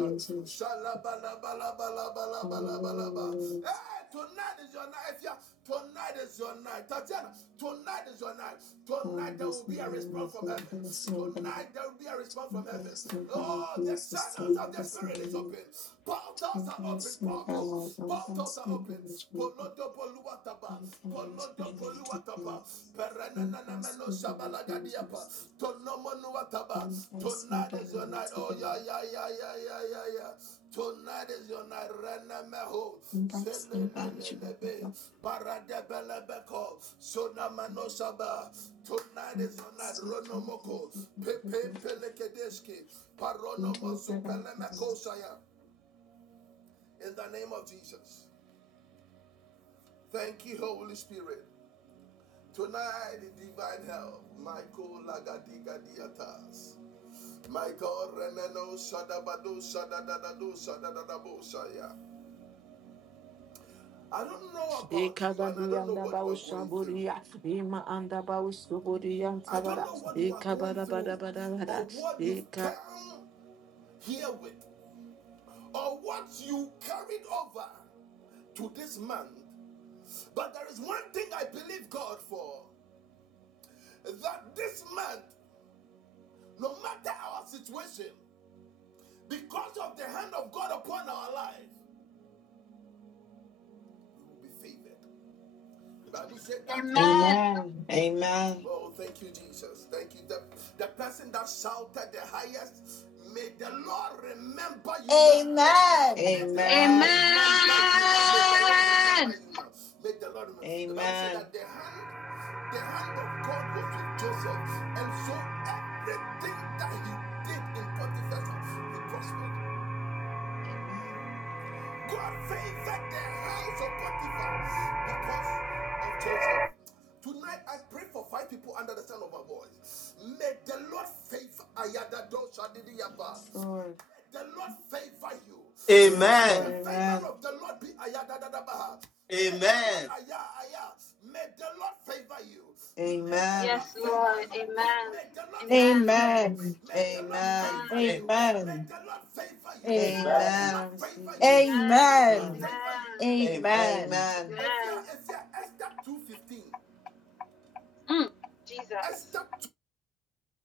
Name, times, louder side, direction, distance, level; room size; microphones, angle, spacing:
voice 1, 0.0-0.6 2.4-3.6 9.0-11.6 12.5-15.5 16.5-19.5 20.7-22.0 22.4-22.6 23.4-24.9 26.7-28.2 28.5-28.7 33.1-33.5 33.7-34.5 34.8-34.9 39.3-39.6 40.0-41.8 43.6-44.4 44.7-44.9 96.9-98.7 106.2-107.2 110.6-111.5 120.6-121.2 133.5-134.0 136.0-137.3 143.0-143.8 146.9-147.8 149.9-151.6 152.3-152.6 153.7-154.6, left 6 dB, 65° left, 1.0 m, -33 dB
voice 2, 0.6-3.3 3.7-5.3 5.7-7.2 7.6-8.5 8.9-10.6 11.4-12.8 13.3-13.8 14.1-14.3 14.6-14.7 15.0-15.1 16.1-17.0 17.3-17.6 18.1-18.5 19.4-20.1 21.1-22.2 23.0-23.3 24.0-25.0 25.6-26.8 27.2-27.7 27.9-30.2 30.8-32.9 33.5-33.9 34.6-34.8 35.2-36.7 37.2-38.4 38.9-39.5 39.8-40.8 41.3-41.9 42.4-42.8 43.2-43.9 44.3-44.4 44.8-45.2 47.2-47.6 50.1-50.8 51.1-51.2 52.6-53.1 53.6-54.0 54.5-55.4 57.5-60.8 61.1-61.2 61.5-61.7 64.1-65.1 65.4-66.9 69.5-71.1 71.7-72.3 72.6-73.1 74.1-74.3 75.7-77.7 78.6-79.2 80.4-82.5 84.2-85.2 86.6-87.4 87.7-88.1 89.3-91.5 96.1-96.8 98.7-99.1 99.9-100.0 100.3-100.4 100.8-102.6 103.4-105.4 106.3-108.8 109.3-109.4 110.2-110.4 111.0-111.1 111.3-111.9 112.7-113.8 114.2-114.6 115.0-115.4 115.7-115.8 116.1-116.2 116.4-116.5 116.8-117.1 117.5-117.6 118.0-118.1 122.1-122.6 122.9-124.1 125.3-125.4 126.0-126.4 127.3-128.0 128.3-128.4 128.8-128.9 130.4-131.0 131.8-132.7 133.0-133.3 134.3-134.7 134.9-135.3 136.6-137.7 138.0-138.4 138.7-138.9 140.1-140.5 140.7-140.9 141.3-142.2 145.5-145.6 146.1-146.2 147.3-148.0 148.7-148.8 149.1-149.5 150.3-151.1 152.4-152.7 154.6-155.0 155.3-156.1 159.0-159.7, right 9 dB, 80° right, 0.8 m, -38 dB
voice 3, 64.7-69.9 70.2-72.7, right 7 dB, 50° right, 0.5 m, -34 dB
voice 4, 96.7-97.4 106.6-109.7 143.6-145.2 145.6-146.1 147.6-148.0 150.1-150.4 151.6-152.1 152.6-153.2 154.5-155.0 158.1-158.3 158.7-159.1, left 7 dB, 50° left, 0.4 m, -25 dB
voice 5, 105.1-106.3 135.9-136.6 139.3-140.1 145.7-146.7 147.9-148.9 149.8-150.5 151.4-152.7 153.2-154.2, left 2 dB, 20° left, 0.9 m, -22 dB
sound 1, 111.6-126.7, right 2 dB, 5° right, 0.6 m, -35 dB
2.9 x 2.8 x 3.4 m
cardioid pair, 115°, 0 cm